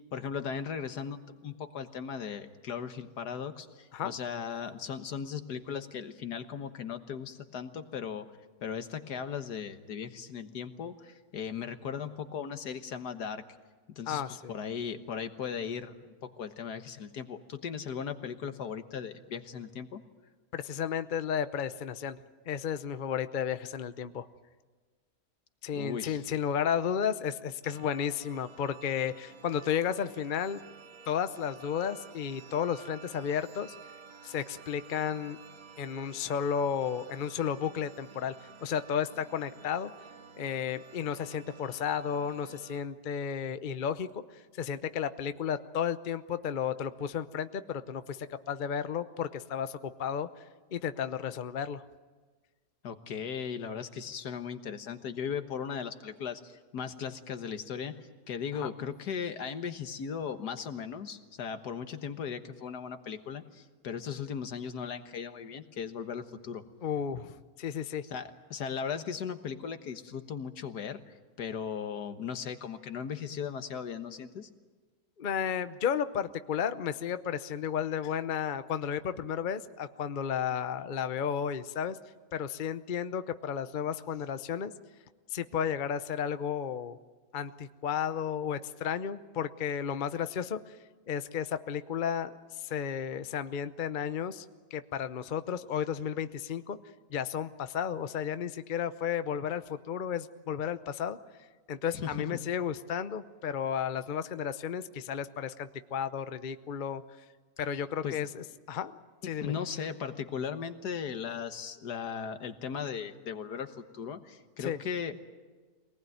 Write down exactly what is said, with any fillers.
Por ejemplo, también regresando un t- un poco al tema de Cloverfield Paradox, o Ajá. sea, son, son de esas películas que el final como que no te gusta tanto, pero, pero esta que hablas de, de viajes en el tiempo, eh, me recuerda un poco a una serie que se llama Dark. Entonces, Ah, pues por sí. ahí, por ahí puede ir un poco el tema de viajes en el tiempo. ¿Tú tienes alguna película favorita de viajes en el tiempo? Precisamente es la de Predestinación. Esa es mi favorita de viajes en el tiempo. Sin, Uy. sin, sin lugar a dudas, es, es que es buenísima, porque cuando tú llegas al final, todas las dudas y todos los frentes abiertos se explican en un solo, en un solo bucle temporal. O sea, todo está conectado, eh, y no se siente forzado, no se siente ilógico, se siente que la película todo el tiempo te lo, te lo puso enfrente, pero tú no fuiste capaz de verlo porque estabas ocupado intentando resolverlo. Ok, la verdad es que sí suena muy interesante. Yo iba por una de las películas más clásicas de la historia, que Ajá. digo, creo que ha envejecido más o menos. O sea, por mucho tiempo diría que fue una buena película, pero estos últimos años no la han caído muy bien, que es Volver al Futuro. Uh, sí, sí, O sí. sea, o sea, la verdad es que es una película que disfruto mucho ver, pero no sé, como que no envejeció demasiado bien, ¿no sientes? Eh, yo en lo particular me sigue pareciendo igual de buena cuando la vi por primera vez a cuando la, la veo hoy, ¿sabes? Pero sí entiendo que para las nuevas generaciones sí puede llegar a ser algo anticuado o extraño, porque lo más gracioso es que esa película se, se ambienta en años que para nosotros, hoy dos mil veinticinco, ya son pasado, o sea, ya ni siquiera fue volver al futuro, es volver al pasado. Entonces, a mí me sigue gustando, pero a las nuevas generaciones quizá les parezca anticuado, ridículo, pero yo creo que Pues es, es- ajá, sí, dime. no sé, particularmente las, la, el tema de, de Volver al Futuro, creo Sí, que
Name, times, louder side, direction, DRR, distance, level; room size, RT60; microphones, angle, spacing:
voice 1, 0.1-8.3 8.6-13.4 13.9-14.2 14.5-15.9 16.2-20.0 25.7-26.2 52.8-66.6 68.1-74.5 101.9-102.2 108.0-108.2 109.4-115.2, left 7 dB, 75° left, 9 dB, 1.8 m, -37 dB
voice 2, 14.1-14.5 20.5-22.2 22.5-24.3 25.6-30.6 31.1-33.7 34.2-35.4 35.8-38.3 38.6-39.9 40.4-50.4 50.7-51.8 58.5-58.7 66.8-68.0 75.2-82.0 82.3-84.7 85.3-87.0 87.3-90.8 91.1-94.5 94.7-96.8 97.1-101.2 101.7-107.0 107.6-108.9 109.2-109.5 114.6-114.8, left 8 dB, 40° left, 11 dB, 0.7 m, -33 dB
sound 1, 27.6-42.8, right 6 dB, 60° right, 1.6 m, -52 dB
24.5 x 19.0 x 9.3 m, 1.4 s
omnidirectional pair, 1.7 m